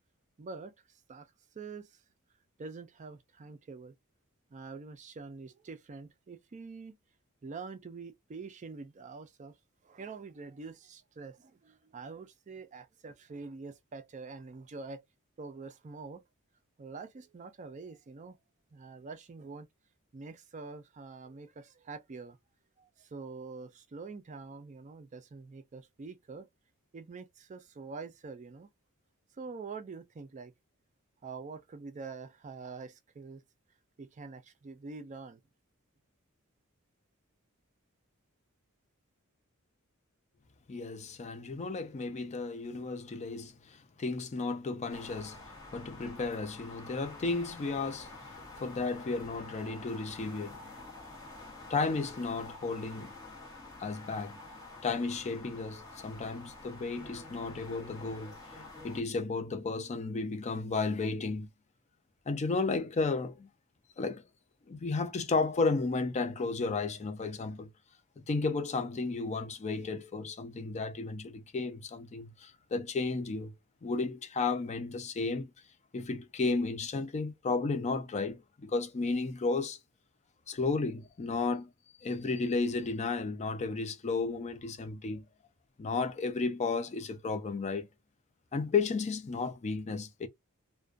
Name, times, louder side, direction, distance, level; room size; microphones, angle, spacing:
voice 1, 0.4-0.7 1.1-1.3 1.6-2.0 2.6-3.9 4.5-7.0 7.4-9.6 9.8-15.0 15.4-16.2 16.8-18.4 18.7-19.7 20.1-22.4 22.8-26.5 26.9-28.7 29.4-30.5 31.2-33.4 34.0-35.4, right 4 dB, 35° right, 0.4 m, -45 dB
voice 2, 40.7-45.4 45.7-48.1 48.6-50.7 51.7-53.1 53.8-54.4 54.8-58.4 58.8-61.5 62.3-63.5 64.0-64.2 64.7-67.7 68.3-73.5 73.8-75.5 75.9-79.8 80.5-81.7 82.0-85.2 85.8-87.9 88.5-90.3, left 3 dB, 30° left, 0.4 m, -33 dB
sound 1, 44.9-59.0, left 2 dB, 15° left, 1.0 m, -48 dB
2.4 x 2.2 x 2.3 m
head